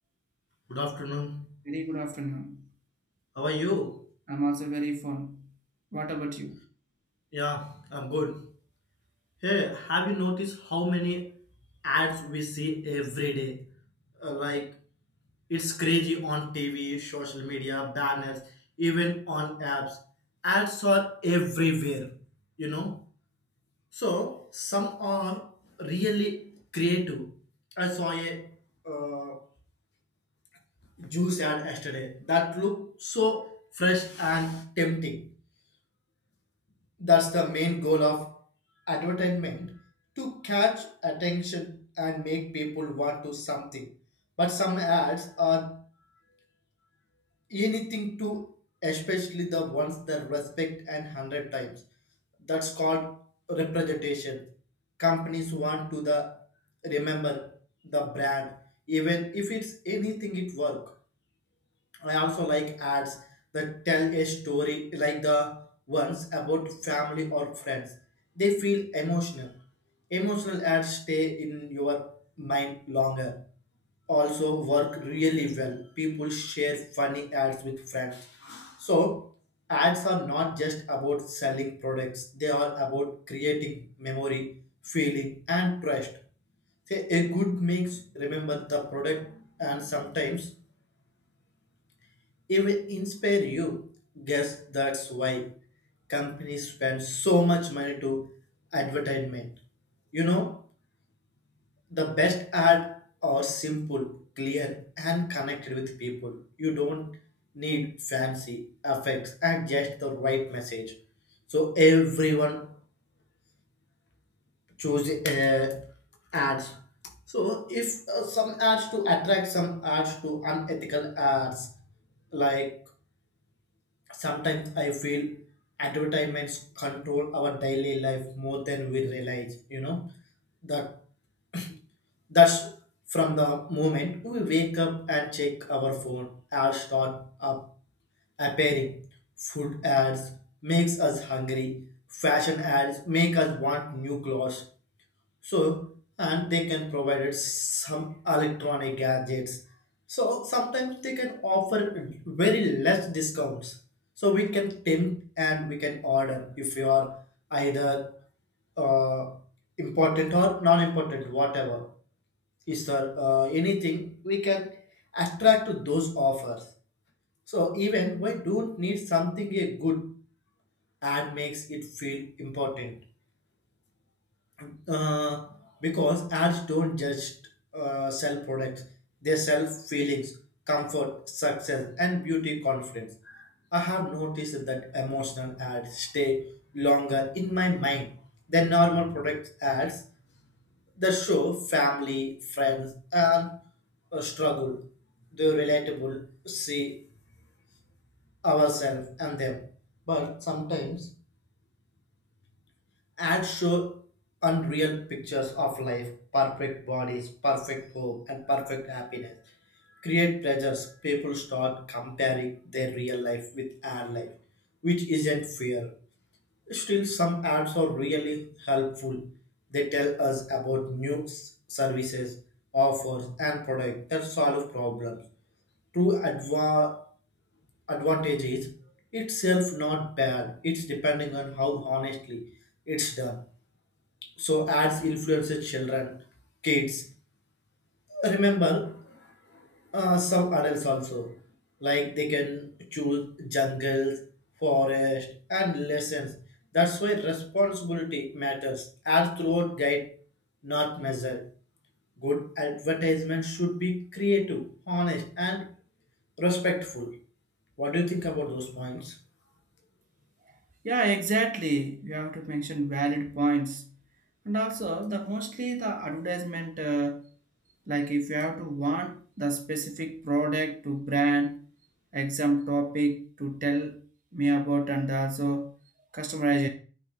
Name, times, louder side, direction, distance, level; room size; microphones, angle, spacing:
voice 1, 0.7-1.5 3.4-4.0 7.3-8.5 9.4-11.3 11.8-13.7 14.2-14.7 15.5-18.4 18.8-20.0 20.4-22.2 22.6-23.0 24.0-25.5 25.8-27.3 27.8-28.5 28.9-29.4 31.0-35.3 37.0-38.4 38.9-39.7 40.2-43.9 44.4-45.8 47.5-48.5 48.8-51.8 52.5-53.2 53.5-54.4 55.0-56.4 56.8-57.5 57.8-58.6 58.9-60.9 62.0-63.2 63.5-67.9 68.4-69.5 70.1-73.4 74.1-79.3 79.7-84.5 84.9-86.2 86.9-89.3 89.6-90.5 92.5-93.9 94.2-95.5 96.1-98.3 98.7-99.5 100.1-100.6 101.9-107.1 107.6-110.9 111.5-112.7 114.8-115.8 116.3-116.8 117.3-121.7 122.3-122.7 124.2-125.4 125.8-130.1 130.6-131.0 131.5-131.7 132.3-132.7 133.1-137.7 138.4-139.0 139.4-140.4 140.6-141.8 142.1-144.7 145.4-145.9 146.2-149.6 150.1-153.8 154.2-157.2 157.5-158.1 158.8-159.4 159.8-161.9 162.7-164.8 165.1-166.7 167.5-170.2 171.0-172.9 174.6-175.6 175.8-177.3 177.7-178.9 179.2-180.3 180.7-183.4 183.7-188.1 188.5-190.0 191.0-193.6 194.1-194.9 195.3-197.0 198.4-199.7 200.1-201.1 203.2-204.0 204.4-209.3 210.0-214.3 214.8-215.9 216.7-219.3 219.7-222.3 222.7-225.2 225.9-227.1 227.9-228.7 229.1-232.4 232.9-233.4 234.4-236.2 236.6-237.0 238.1-239.1 239.9-241.4 241.8-244.2 244.6-246.4 246.7-250.1 250.6-251.5 252.2-255.7 256.4-257.2 257.8-259.1, left 2 dB, 60° left, 1.8 m, -28 dB
voice 2, 1.7-2.6 4.3-5.4 5.9-6.6 260.8-263.9 264.4-267.2 267.9-271.6 272.1-274.0 274.3-275.7 276.1-276.7, right 2 dB, 40° right, 1.3 m, -29 dB
9.7 x 5.9 x 3.9 m
head